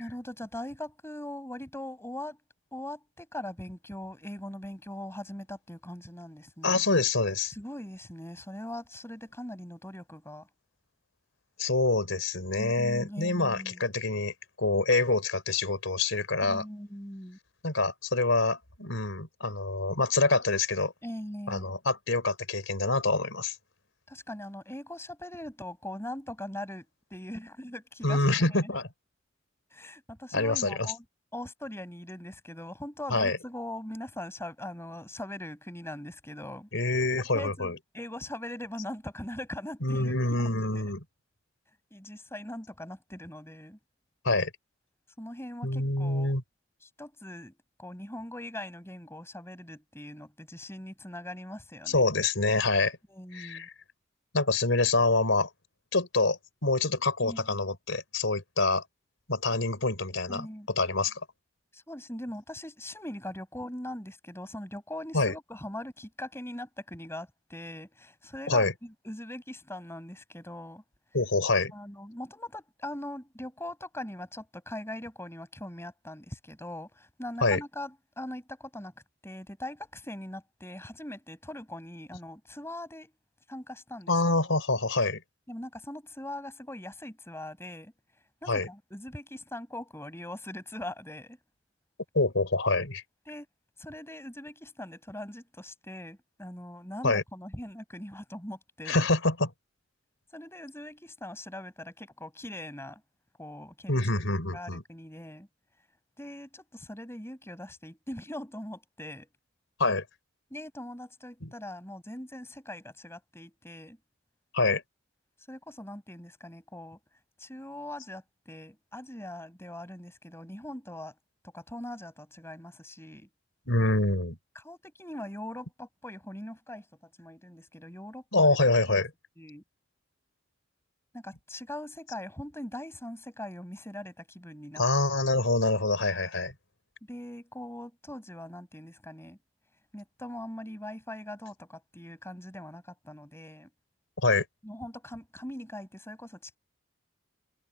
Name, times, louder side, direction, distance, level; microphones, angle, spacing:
voice 1, 0.0-2.4 2.7-6.8 7.5-10.5 12.5-13.8 16.4-17.4 21.0-21.7 24.1-28.7 29.7-31.0 31.3-36.7 37.3-40.2 40.7-40.9 41.9-43.8 45.2-46.3 46.8-52.0 53.1-53.7 57.2-57.7 60.3-60.7 61.7-70.8 71.7-78.9 79.2-83.1 83.5-84.1 85.5-87.9 88.4-91.4 93.3-93.5 93.8-99.0 100.3-103.0 103.4-104.0 104.5-105.5 106.2-109.3 110.5-114.0 115.5-117.0 117.4-121.1 121.5-123.3 124.5-128.6 129.4-129.6 131.1-134.8 137.1-139.4 139.9-143.7 144.6-146.6, left 1 dB, 15° left, 6.7 m, -41 dB
voice 2, 6.6-7.5 11.6-16.6 17.6-20.9 21.5-23.5 28.0-28.9 30.3-30.9 33.1-33.4 36.7-37.8 39.8-41.0 44.2-44.5 45.6-46.4 51.9-53.0 53.3-53.7 54.3-55.5 55.9-58.8 59.3-60.5 60.8-61.2 65.1-65.3 68.5-68.7 71.1-71.7 77.4-77.6 84.1-85.2 88.5-88.7 92.1-93.0 97.0-97.2 98.9-99.5 103.9-104.8 109.8-110.0 111.4-111.5 114.5-114.8 123.7-124.4 128.3-129.1 134.8-136.5 144.2-144.4, left 3 dB, 75° left, 4.0 m, -26 dB
head